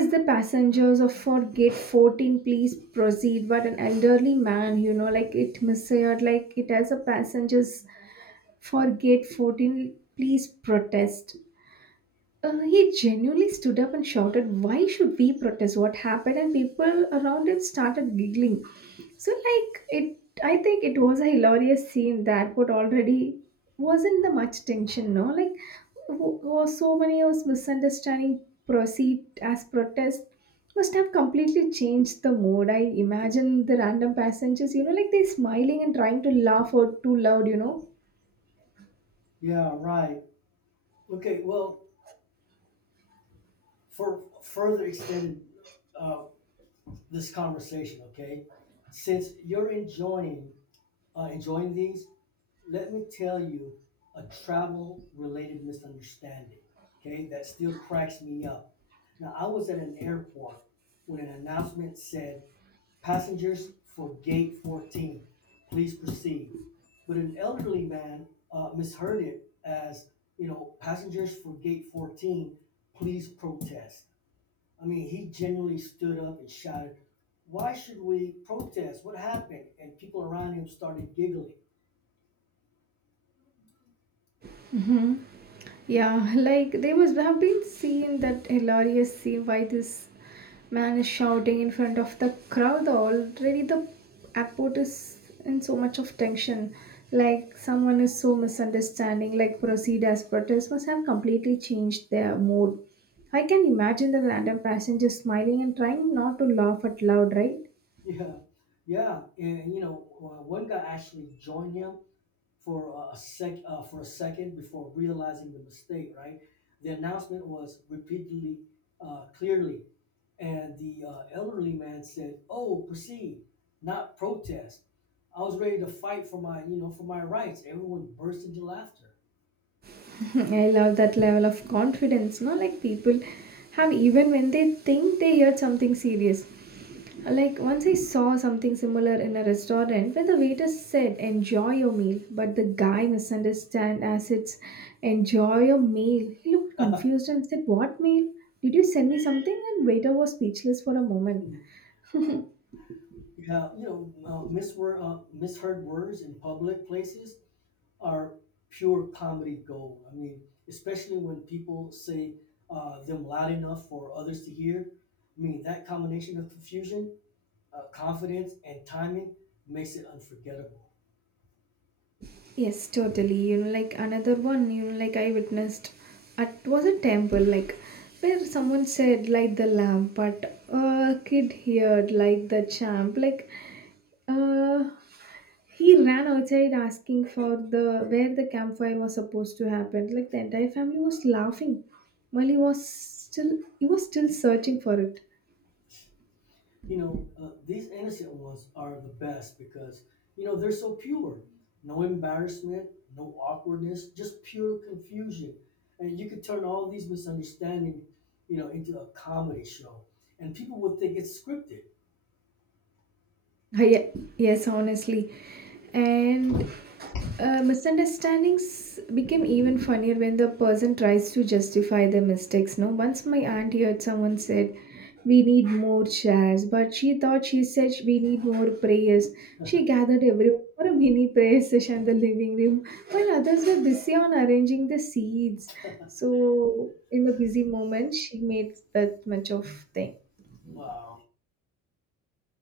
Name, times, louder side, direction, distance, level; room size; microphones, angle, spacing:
voice 1, 0.0-8.3 8.7-9.9 10.2-11.2 12.4-20.1 20.4-23.3 23.8-28.4 28.7-30.2 30.8-37.8 84.4-85.2 85.5-90.0 90.2-93.9 94.3-95.1 95.4-102.7 103.3-107.6 129.9-148.3 148.6-151.4 152.1-152.4 153.1-153.2 154.4-154.5 172.6-180.4 180.7-183.9 184.3-185.4 185.8-191.8 192.3-195.1 196.8-196.9 213.7-216.6 217.4-235.8 236.2-238.7 238.9-240.1 240.7-240.8, right 4 dB, 25° right, 0.6 m, -24 dB
voice 2, 39.4-40.2 41.1-41.7 43.9-45.6 45.9-46.2 46.9-48.4 48.9-50.5 51.1-52.0 52.6-53.7 54.1-56.5 57.0-58.6 59.2-60.6 61.1-62.4 63.0-63.7 64.0-65.2 65.7-66.5 67.1-68.2 68.5-69.3 69.6-70.0 70.4-72.5 72.9-74.0 74.8-76.9 77.5-81.5 108.0-108.4 108.9-112.0 112.7-116.4 116.8-118.6 119.0-119.8 120.4-123.4 123.8-124.7 125.3-128.9 146.8-147.0 151.4-151.6 153.4-157.3 158.0-158.3 158.7-160.4 160.7-162.3 162.7-164.8 165.4-167.1 167.7-169.3 169.7-170.7 195.9-196.0 196.9-200.0 200.4-201.4 201.8-205.5 206.0-208.0 208.5-210.0 210.4-211.8 216.5-216.6 217.1-217.4 229.2-229.3 229.6-229.8 235.7-236.4 240.6-241.2, left 5 dB, 55° left, 0.8 m, -33 dB
3.4 x 2.3 x 2.7 m
hypercardioid pair, 55°, 42 cm